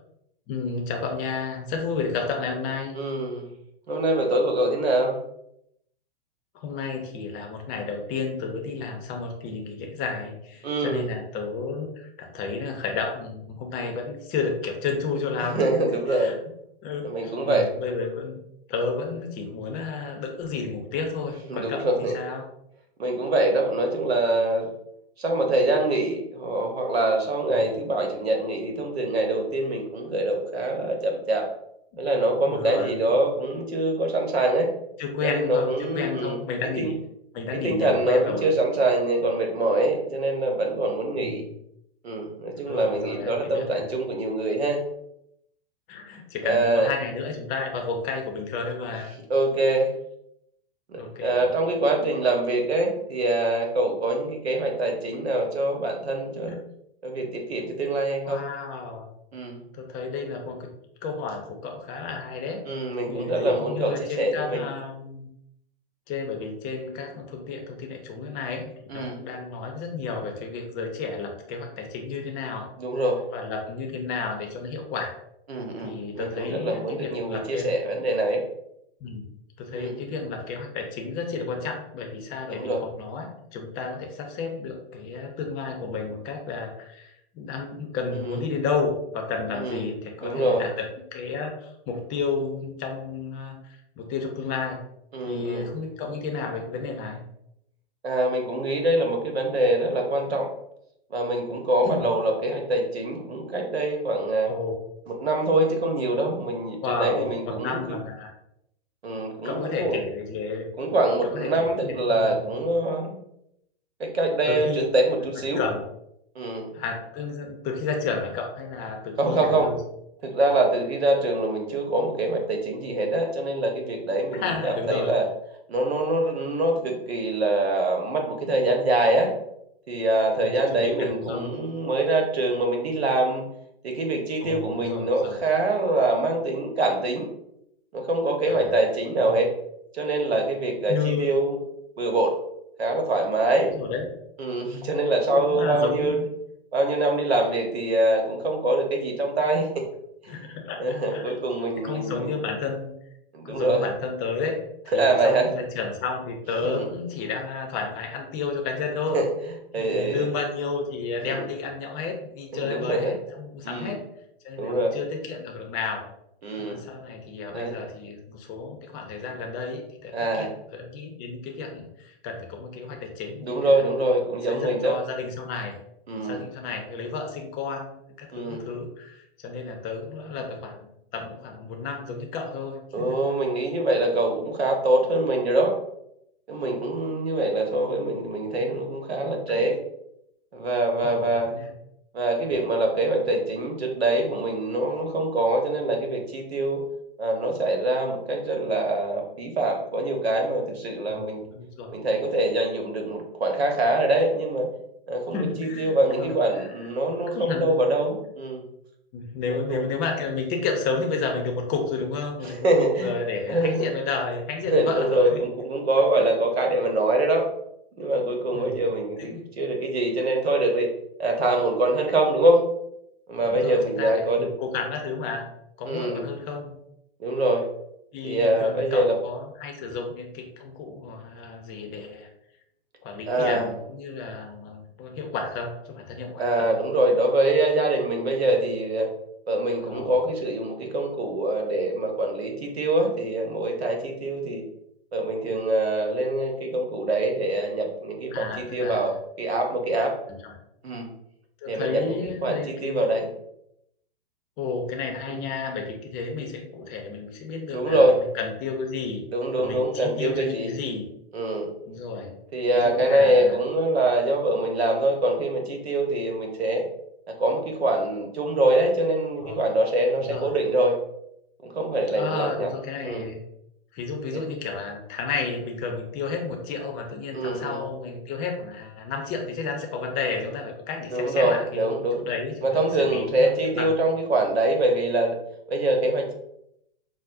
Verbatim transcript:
Ừm, chào cậu nha, rất vui vì được gặp cậu ngày hôm nay. Ừm, hôm nay buổi tối của cậu thế nào? Hôm nay thì là một ngày đầu tiên tớ đi làm sau một kỳ nghỉ lễ dài, cho nên Ừm, là tớ cảm thấy là khởi động, hôm nay vẫn chưa được, kiểu, trơn tru cho lắm. đúng rồi, Ừ, mình cũng vậy. ừm, bây giờ vẫn tớ vẫn chỉ muốn, a, đừng ước gì được ngủ tiếp thôi, còn Đúng cậu thì rồi, sao? mình cũng vậy đó. Nói chung là sau một thời gian nghỉ, ho hoặc là sau ngày thứ Bảy, Chủ nhật nghỉ thì thông thường ngày đầu tiên mình cũng khởi động khá là chậm chạp. Với là nó có một Đúng cái rồi, gì đó cũng chưa có sẵn sàng ấy, chưa cho quen, nên đúng nó không? cũng Chưa quen không? ừm, Mình đã cái tinh nghỉ mình đã cái nghỉ tinh nhiều thần nó quen cũng chưa rồi. sẵn sàng, thì còn mệt mỏi ấy, cho nên là vẫn còn muốn nghỉ. Ừm, Ừm, nói chung là rồi, mình nghĩ rồi, đó đồng là ý tâm trạng nha. chung của nhiều người ha. Chỉ cần một À, hai ngày nữa chúng ta lại vào guồng quay của bình thường thôi mà. ô OK. À, trong cái quá trình làm việc ấy, thì, à, cậu có những cái kế hoạch tài chính nào cho bản thân, cho cho việc tiết kiệm cho tương lai hay không? Wow! Ừm, Tôi thấy đây là một cái câu hỏi của cậu khá là hay đấy. ừm, mình cũng Vì rất là ví dụ muốn như cậu là chia trên sẻ cho các, mình. a, trên bởi vì trên các phương tiện thông tin đại chúng hiện nay ấy, thì nó Ừm, cũng đang nói rất nhiều về cái việc giới trẻ lập kế hoạch tài chính như thế nào đúng rồi. và lập như thế nào để cho nó hiệu quả. Ừm, ừm, Thì tôi mình cũng rất thấy là muốn cái được việc nhiều người lập chia kế sẻ vấn đề này ấy. ừm, tôi thấy Ừm, cái việc lập kế hoạch tài chính rất chi là quan trọng. Bởi vì sao? Bởi đúng vì rồi. có nó ấy, chúng ta có thể sắp xếp được cái, a, tương lai của mình một cách là đang cần muốn đi Ừm, đến đâu và cần làm ừm, gì để có đúng thể rồi. đạt được những cái, a, mục tiêu trong, a, mục tiêu trong tương lai. Ừm, Thì ừm. không biết cậu nghĩ thế nào về cái vấn đề này? À, mình cũng nghĩ đây là một cái vấn đề rất là quan trọng và mình cũng có bắt đầu lập kế hoạch tài chính cũng cách đây khoảng, à, Ồ, một năm thôi chứ không nhiều đâu. Mình trước đấy thì wow, mình một cũng năm cứ mà ừm, cậu có cũng thể kể vội về cũng khoảng một cậu có thể kể năm, tức thêm là cũng, ơ, cách cách từ đây trước khi Tết một chút ra xíu. trường Ừm, à, từ từ khi ra trường hả cậu? Hay là từ không, khi không, làm không, lâu rồi? thực ra là từ khi ra trường là mình chưa có một kế hoạch tài chính gì hết á, cho nên là cái việc đấy mình À, cảm đúng thấy rồi, là nó nó nó nó cực kỳ là mất một cái thời gian dài á. Thì, à, thời chưa gian chuẩn đấy bị được, mình đúng không? cũng mới ra trường mà mình đi làm, thì cái việc chi tiêu của Ồ, đúng rồi, mình đúng nó rồi. khá là mang tính cảm tính, nó không có kế hoạch À, tài chính nào hết, cho nên là cái việc, à, chi như tiêu bừa bộn, khá là thoải mái. đúng rồi đấy, Ừm, cho nên là cũng, sau a, bao giống nhiêu như bao nhiêu năm đi làm việc thì, à, cũng không có được cái gì trong tay. Cuối cùng thì mình cũng mình giống như mình bản thân cũng đúng giống như rồi. bản thân tớ đấy. À, Thì vậy sau hả? khi ra trường xong thì tớ cũng chỉ đang, a, thoải mái ăn tiêu cho cá nhân thôi. Ừ, Thì ừ, lương bao nhiêu thì, à, đem ừm, đi ăn nhậu hết, đi ừm, chơi đúng bời rồi hết, đấy. xong mua sắm hết, Ừm, cho nên đúng là rồi. chưa tiết kiệm được đồng nào. Nhưng mà Ừm, sau này thì, à, bây đấy, giờ thì một số cái khoảng thời gian gần đây ấy, thì tớ tiết kiệm, à, tớ đã nghĩ đến cái việc cần phải có một kế hoạch tài chính đúng để, rồi, à, đúng rồi, cũng xây giống dựng mình đó. cho gia đình sau này, gia Ừm, đình sau này lấy vợ sinh con, các thứ, các ừm. thứ. Cho nên là tớ cũng đã lập được khoảng tầm khoảng một năm giống như cậu thôi. Ồ, mình nghĩ như vậy là cậu cũng khá tốt hơn mình rồi đó. Chứ mình cũng như vậy là so với mình thì mình thấy nó cũng khá là trễ. Và và Ồ, và thế à? và cái việc mà lập kế hoạch tài chính trước đấy của mình nó nó không có, cho nên là cái việc chi tiêu, à, nó xảy ra một cách rất là phí phạm. Có nhiều cái mà thực sự là mình Ồ, đúng rồi. mình thấy có thể dành dụm được một khoản kha khá rồi đấy, nhưng mà, à, không biết chi tiêu vào những cái Ờ, khoản nó nó không không hẳn đâu vào đâu. Ừm, cuối nếu nếu cùng nếu mà, kiểu, mình tiết kiệm sớm thì bây giờ mình được một cục rồi, đúng không? Mình được một cục rồi để hãnh diện với đời, hãnh diện với vợ Đúng rồi, rồi. cũng cũng cũng có, gọi là, có cái để mà nói nữa đó. Nhưng mà cuối cùng bây Ừm, giờ mình thì chưa được cái gì, cho nên thôi được đi, à, thà muộn còn hơn không, đúng không? Mà đúng bây giờ rồi, chúng mình ta đã phải có cố được cố gắng các thứ mà, có muộn còn ừm, hơn không. đúng rồi. Thì, Thì, bình à, thường bây giờ cậu là có hay sử dụng những cái công cụ, à, gì để quản lý à, tiền cũng như là có hiệu quả không? Cho bản thân hiệu quả không? à, đúng rồi, đối với, a, gia đình mình bây giờ thì, à, vợ mình cũng có Ồ, cái sử dụng một cái công cụ, à, để mà quản lý chi tiêu á, thì, à, mỗi tháng chi tiêu thì vợ mình thường, à, lên, a, cái công cụ đấy để, à, nhập những cái khoản à, chi tức tiêu là vào cái app một cái app. chuẩn, chuẩn. Ừm. Tớ Để mà nhập thấy những cái khoản đây chi tiêu cái vào đấy. ồ, cái này là hay Ừm, nha, bởi vì cái thế mình sẽ cụ thể mình mình sẽ biết được đúng là rồi, mình cần tiêu cái gì đúng, và đúng, mình đúng, chi cần tiêu tiêu cho cái những cái gì. gì. Ừm, Đúng rồi, thì, ví à, dụ như cái này là cũng là do vợ mình làm thôi, còn khi mà chi tiêu thì mình sẽ, à, có một cái khoản chung rồi đấy, cho nên những cái ờ, khoản đó sẽ nó đúng sẽ rồi. cố định rồi, cũng không phải lại lặt Ờ, đúng nhặt. rồi, cái Ừm, này ví dụ ví dụ cái như, kiểu là, tháng này bình thường mình tiêu hết một triệu mà tự nhiên tháng ừm, ừm. sau mình tiêu hết khoảng là năm triệu thì chắc chắn sẽ có vấn đề, chúng ta phải có cách để xem Đúng xét rồi, lại cái đúng, đúng. chỗ đấy, chúng Mà ta thông xử lý thường sẽ nó chi cân bằng. tiêu trong cái khoản đấy, bởi vì là bây giờ kế hoạch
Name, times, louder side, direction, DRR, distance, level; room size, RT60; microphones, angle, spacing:
voice 1, 0.5-3.0 6.5-15.7 16.1-16.3 16.8-18.4 18.7-22.5 27.5-27.7 32.4-33.0 35.0-37.0 37.3-38.5 41.1-41.5 42.7-43.9 45.9-49.1 51.0-51.5 56.5-56.6 58.2-59.1 59.7-60.7 61.0-62.6 63.1-65.3 66.1-72.7 73.3-75.1 75.8-77.7 79.0-79.3 79.6-94.8 95.2-97.2 101.8-102.1 104.5-104.7 106.8-108.3 109.4-110.7 111.2-112.5 114.5-114.9 115.5-115.8 116.7-119.8 124.3-125.1 130.4-131.5 134.4-135.4 138.4-138.6 139.2-139.4 140.9-141.3 143.7-144.1 145.3-146.2 150.3-151.3 151.8-152.9 153.4-159.2 159.7-164.0 164.4-166.1 166.6-173.8 174.5-175.8 176.2-183.2 189.5-189.6 191.0-191.7 201.1-201.9 205.3-206.7 207.3-207.7 209.1-215.4 216.2-216.3 218.5-218.8 219.2-219.4 223.4-225.5 225.8-226.8 228.1-232.3 233.0-236.7 239.9-240.2 248.3-249.1 250.4-250.6 251.6-253.1 254.6-259.2 259.6-261.1 261.9-262.4 262.7-263.6 269.4-269.6 270.1-270.5 272.2-273.4 273.9-284.0, left 5 dB, 30° left, 3 dB, 0.6 m, -32 dB
voice 2, 2.9-3.5 3.9-5.2 10.6-11.0 15.5-16.3 17.0-17.7 21.5-22.2 23.0-24.7 25.2-31.5 32.0-34.7 35.2-36.4 36.8-36.9 37.5-41.4 42.0-44.8 46.4-46.9 49.3-49.9 50.9-56.6 57.0-58.4 59.3-59.6 62.6-64.6 68.9-69.2 72.8-73.2 75.5-78.4 79.7-79.9 82.5-82.8 88.1-88.4 89.6-89.8 90.2-90.6 95.1-95.7 98.0-100.5 101.1-104.5 105.1-108.0 109.0-110.0 110.8-113.1 114.0-115.6 116.3-116.7 119.2-119.7 120.2-125.3 125.7-129.3 129.9-133.4 133.8-137.3 137.9-139.6 139.9-141.6 142.0-142.4 142.8-143.7 144.4-146.2 146.7-149.8 150.2-150.4 150.8-152.3 153.3-153.9 154.9-155.5 156.6-156.9 159.1-159.3 159.7-160.3 161.2-161.4 162.5-163.1 163.6-164.0 164.6-165.0 166.4-166.8 167.5-167.8 170.1-170.5 173.4-175.0 176.1-176.4 178.3-178.7 182.9-185.8 186.5-189.8 190.5-191.5 192.1-196.8 197.2-201.4 201.9-204.7 205.1-208.7 209.5-209.9 212.6-213.1 213.5-213.9 214.7-217.5 218.0-220.9 221.2-222.6 223.3-224.5 225.8-226.2 227.2-227.7 228.2-229.2 229.9-230.0 233.2-233.7 236.4-239.1 239.5-244.6 245.1-249.1 249.4-250.2 250.8-251.1 251.7-253.3 255.3-255.4 257.7-258.2 259.3-260.7 261.3-261.7 262.5-266.8 267.4-271.0 271.6-272.7 273.0-273.3 277.3-277.8 281.1-282.2 282.6-285.4 285.7-286.3, right 1 dB, 90° right, 3 dB, 1.0 m, -24 dB
6.1 x 2.1 x 2.5 m, 0.77 s
hypercardioid pair, 125°, 31 cm